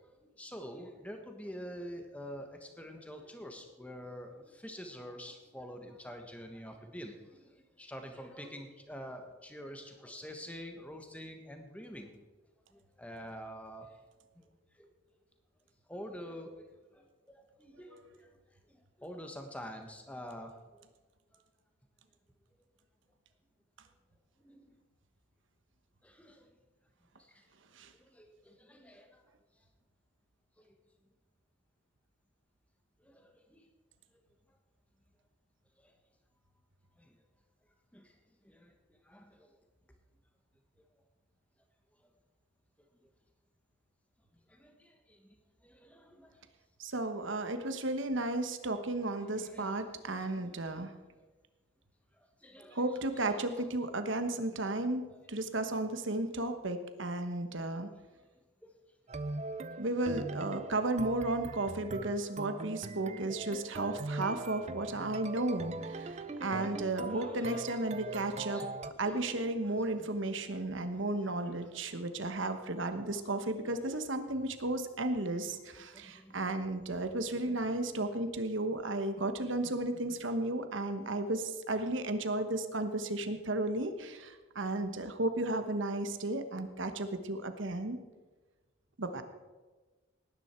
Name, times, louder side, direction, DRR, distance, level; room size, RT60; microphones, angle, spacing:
voice 1, 0.2-12.1 12.7-14.0 14.3-14.5 14.8-14.9 15.9-18.3 18.7-20.9 21.3-21.4 24.4-24.7 26.0-26.5 27.2-27.5 28.0-29.3 30.6-30.7 33.0-33.7 35.8-35.9 37.0-37.1 37.9-38.2 38.4-39.5 42.9-43.1 44.5-46.4 49.2-49.8 50.0-50.8 52.1-52.8 53.1-53.2 53.6-53.7 55.1-55.2 58.6-58.8 59.6-59.7 65.8-67.8 68.5-69.7 70.4-70.9 71.2-72.4 72.8-73.2 73.7-74.5 75.2-76.4 77.5-78.0, equal, 5° left, 4 dB, 1.3 m, -48 dB
voice 2, 46.8-50.9 52.7-57.9 59.8-68.6 69.0-88.0 89.0-89.2, right 2 dB, 65° right, 9 dB, 1.2 m, -34 dB
sound 1, 59.1-68.9, right 3 dB, 30° right, 0.5 m, -41 dB
18.5 x 10.0 x 4.5 m, 1.3 s
head